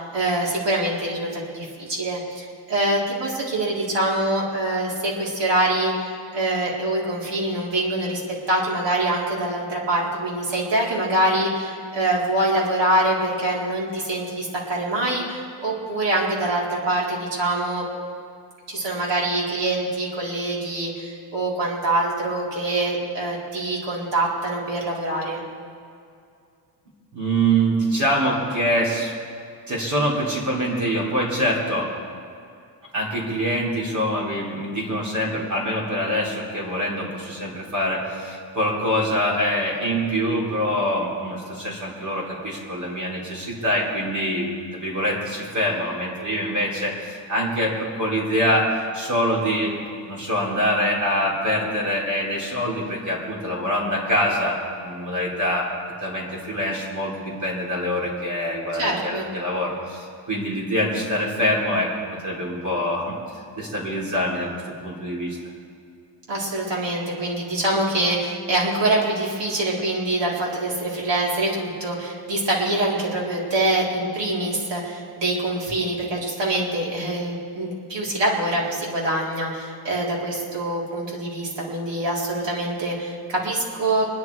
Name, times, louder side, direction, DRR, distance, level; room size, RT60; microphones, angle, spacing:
voice 1, 0.0-8.2 8.5-17.9 18.7-25.4 58.8-59.3 66.3-84.1, right 1 dB, 70° right, -4 dB, 4.3 m, -24 dB
voice 2, 27.1-29.1 29.7-31.9 32.9-44.5 44.7-49.7 50.1-55.7 56.0-61.9 62.2-63.2 63.6-64.5 64.8-65.4, equal, 40° right, -4 dB, 4.0 m, -24 dB
25.0 x 10.5 x 4.9 m, 2.4 s
wide cardioid pair, 165°, 44 cm